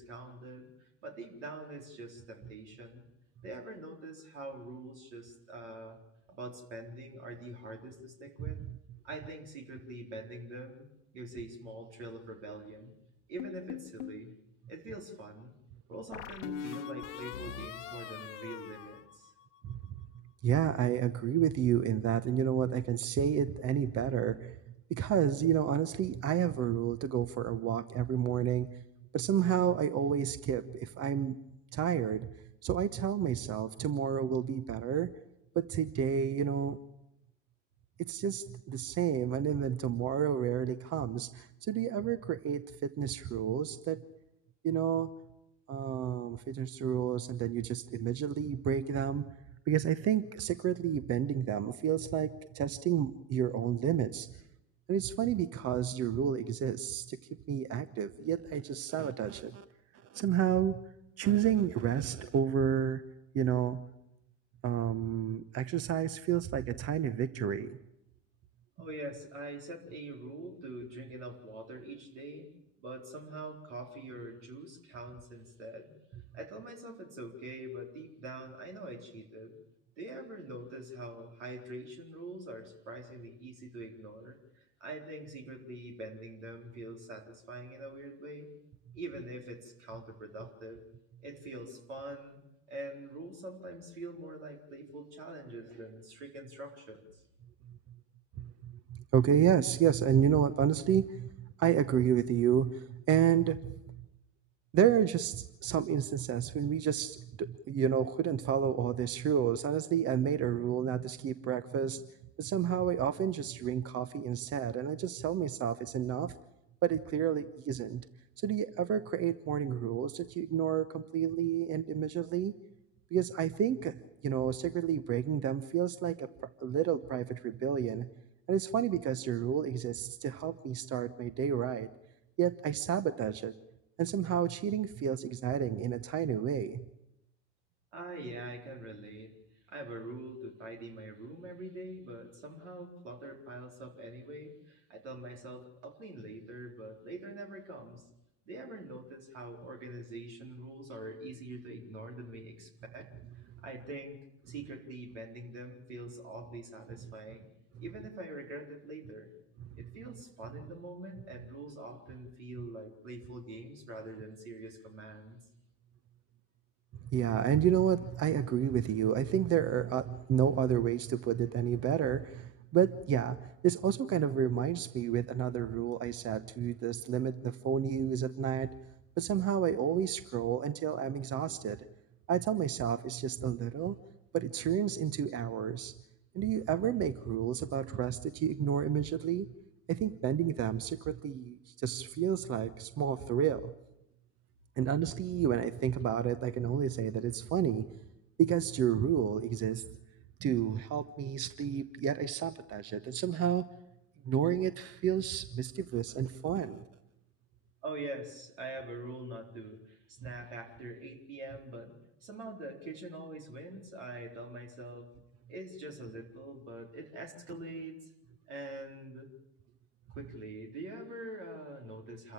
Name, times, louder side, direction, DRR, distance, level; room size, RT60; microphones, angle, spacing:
voice 1, 0.0-3.1 3.4-6.0 6.3-8.6 9.0-12.9 13.3-14.3 14.7-15.6 15.9-19.3 68.8-72.5 72.8-75.9 76.3-79.6 80.0-88.5 88.9-90.8 91.2-97.2 137.9-139.4 139.7-148.1 148.5-153.1 153.3-154.2 154.5-157.5 157.8-159.3 159.8-165.4 207.8-215.1 215.5-218.1 218.5-219.3 220.2-222.3, right 1 dB, 85° right, 2 dB, 4.4 m, -44 dB
voice 2, 8.5-8.8 19.6-19.8 20.4-24.6 24.9-28.8 29.1-31.4 31.7-32.3 32.6-35.1 35.5-36.8 38.0-44.0 44.6-45.1 45.7-49.2 49.7-54.3 54.9-57.2 57.5-59.6 60.1-60.8 61.2-63.0 63.3-63.8 64.6-67.8 97.7-97.8 98.4-104.1 104.7-112.0 112.4-116.3 116.8-118.0 118.4-122.5 123.1-123.9 124.2-126.3 126.6-128.1 128.5-131.9 132.4-133.5 134.0-136.9 167.1-178.7 179.2-181.8 182.3-184.0 184.3-185.9 186.3-189.5 189.9-193.7 194.8-198.0 198.4-199.8 200.4-203.6 204.2-206.8, right 9 dB, 45° right, 13 dB, 1.0 m, -30 dB
sound 1, 13.4-14.2 16.1-19.8, left 9 dB, 85° left, 1.1 m, -42 dB
27.5 x 15.0 x 8.9 m, 0.86 s
hypercardioid pair, 70°, 35 cm